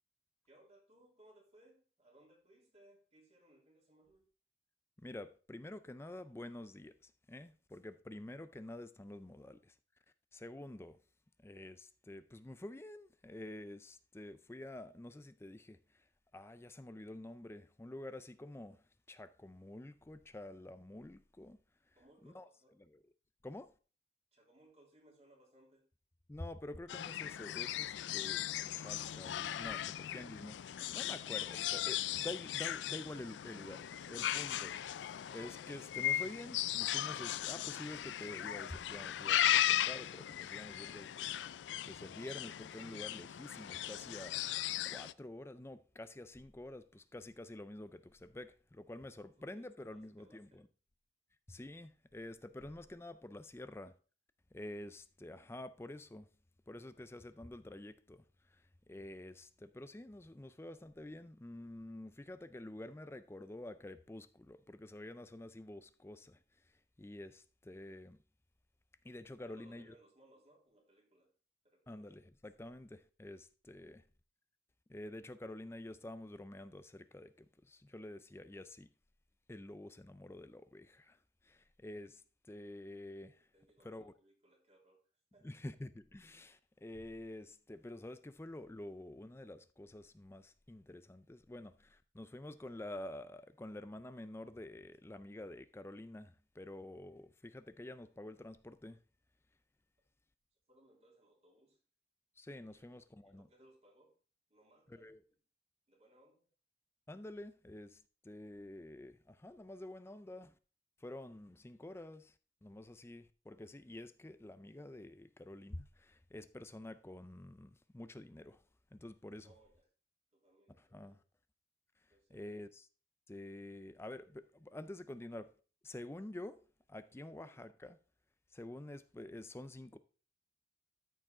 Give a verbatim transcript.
¿Qué onda tú? ¿Cómo te fue? ¿A dónde fuiste? ¿Qué hicieron el fin de semana? Mira, primero que nada, buenos días, ¿eh? Porque primero que nada están los modales. Segundo, este, pues me fue bien. Este, fui a, no sé si te dije, ah, ya se me olvidó el nombre, un lugar así como Chacomulco, Chalamulco, Chacomulco, no sé, la ajá. verdad. ¿Cómo? Chacomulco sí me suena bastante. No, pero creo que no es ese, es este, Chacal, no, Chacotianguis, no, no me acuerdo, eh, da, da- da igual el, el lugar, el punto es que este, me fue bien, y fuimos, este, ah, pues sí, es que te iba a decir que íbamos iba a ser temprano, pero pues nos íbamos a ir desde, desde el viernes, porque es un lugar lejísimo, casi a cuatro horas, no, casi a cinco horas, pues casi casi lo mismo que Tuxtepec, lo cual me sorprende, pero al Entonces te mismo tiempo. quemaste. Sí, este, pero es más que nada por la sierra. Este, ajá, por eso. Por eso es que se hace tanto el trayecto. Este, pero sí, nos, nos fue bastante bien. Mm, fíjate que el lugar me recordó a Crepúsculo, porque se veía una zona así boscosa. Y este, y de hecho Como Carolina donde y yo, viven los monos, ¿no? En la película. Crepúsculo. ándale, exactamente. Este, eh, de hecho Carolina y yo estábamos bromeando acerca de que, pues, yo le decía, y así, el lobo se enamoró de la oveja. Este, Entendí mal pero esa película, qué horror. Este, pero ¿sabes qué fue lo, lo- una de las cosas más interesantes? Bueno, nos fuimos con la, con la hermana menor de la amiga de Carolina, pero fíjate que ella nos pagó el transporte. ¿Se fueron entonces en autobús? Sí, nos fuimos como ¿Y en... por qué se los pagó? ¿No marca? eh, ¿De buena onda? ándale, este... Ajá, nada más de buena onda. Fueron cinco horas, nomás así, porque sí, y es que la amiga de Carolina es persona con mucho dinero, entonces por eso. Oh, ya. Tu familia. Ajá. Pues sí. Este, a ver, pe- antes de continuar, según yo, aquí en Oaxaca, según es, pues, son cinco.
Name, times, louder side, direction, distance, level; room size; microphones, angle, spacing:
voice 1, 0.5-4.2 21.9-22.7 24.3-25.9 49.4-50.6 69.4-71.3 71.6-72.0 83.5-85.0 85.3-85.5 100.7-101.8 102.7-102.8 103.2-104.1 104.5-105.1 105.9-106.5 119.4-119.8 120.3-121.2 122.1-122.4 127.3-127.6, right 1 dB, 35° right, 3.2 m, -66 dB
voice 2, 5.0-9.8 10.3-11.0 11.4-16.1 16.3-21.6 22.2-22.5 22.8-23.0 23.4-23.7 26.3-28.4 28.8-50.7 51.5-54.0 54.5-56.3 56.7-66.7 67.0-68.2 69.0-69.9 71.9-74.0 74.9-78.9 79.5-83.5 83.8-84.1 85.4-99.0 102.4-103.5 104.9-105.2 107.1-110.5 111.0-112.3 112.6-118.6 118.9-119.5 120.8-121.2 122.3-122.9 123.3-125.5 125.8-126.6 126.9-128.0 128.5-130.0, left 1 dB, 15° left, 0.4 m, -49 dB
sound 1, 26.9-45.1, left 12 dB, 90° left, 0.3 m, -37 dB
13.0 x 5.1 x 3.6 m
head